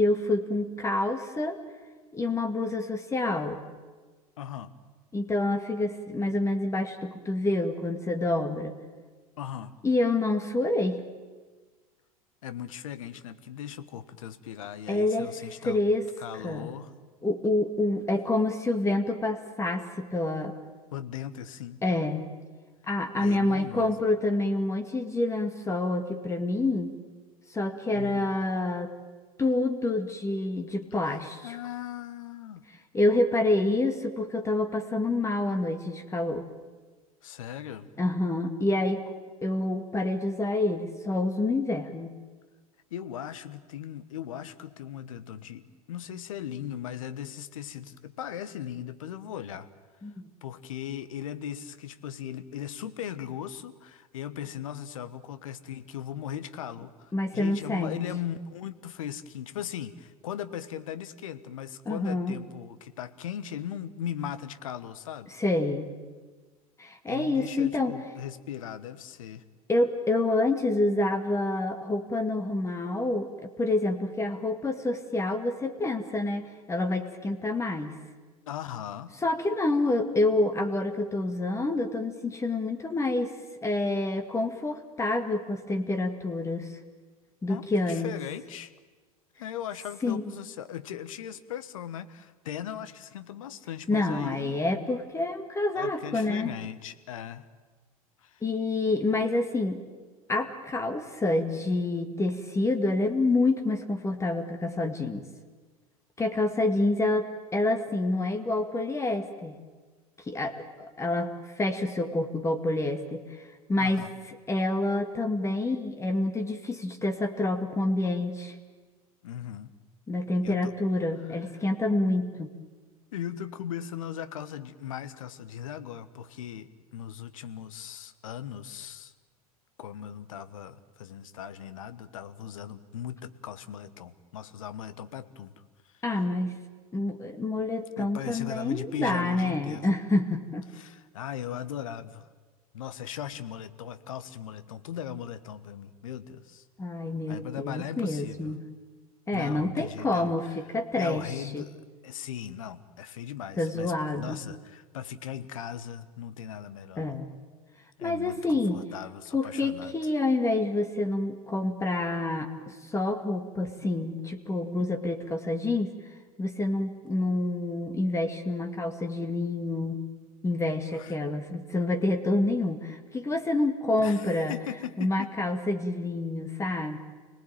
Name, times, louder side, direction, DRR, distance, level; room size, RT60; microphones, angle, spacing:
voice 1, 0.0-1.6 2.1-3.6 5.1-8.8 9.8-11.0 14.9-15.3 15.7-16.0 16.4-16.7 17.2-20.6 21.8-22.3 22.9-27.0 27.5-29.0 29.4-31.6 32.9-36.4 38.0-39.0 39.4-42.2 50.0-50.1 57.1-58.0 61.9-62.4 65.4-66.0 66.8-67.9 69.7-76.4 76.7-78.0 79.2-83.3 83.6-86.7 87.4-88.1 90.0-90.2 93.9-96.5 98.4-99.8 100.3-105.2 106.2-109.6 110.3-114.1 114.5-118.6 120.1-122.5 136.0-136.6 136.9-140.7 146.8-148.7 149.3-151.2 151.5-151.7 153.6-154.4 157.0-157.3 158.0-158.8 159.3-166.0 166.4-170.1 170.4-174.5 175.0-177.0, left 2 dB, 15° left, 7 dB, 2.0 m, -28 dB
voice 2, 4.4-4.7 9.4-9.7 12.4-15.8 16.2-16.9 20.9-21.8 23.2-23.9 27.9-28.3 31.0-32.7 37.2-37.9 42.9-49.7 50.4-65.3 67.1-69.4 78.5-79.1 87.5-88.7 89.4-94.6 95.7-97.5 98.2-98.4 113.8-114.1 119.2-119.7 120.4-120.7 121.3-121.6 123.1-129.1 129.8-136.0 138.0-139.9 140.7-142.2 142.7-146.7 147.3-148.5 149.3-150.6 151.0-157.2 158.0-159.9 170.9-171.2 174.0-175.3, left 10 dB, 65° left, 13 dB, 1.3 m, -38 dB
29.5 x 19.0 x 9.2 m, 1.4 s
figure-of-eight pair, 80°, 19 cm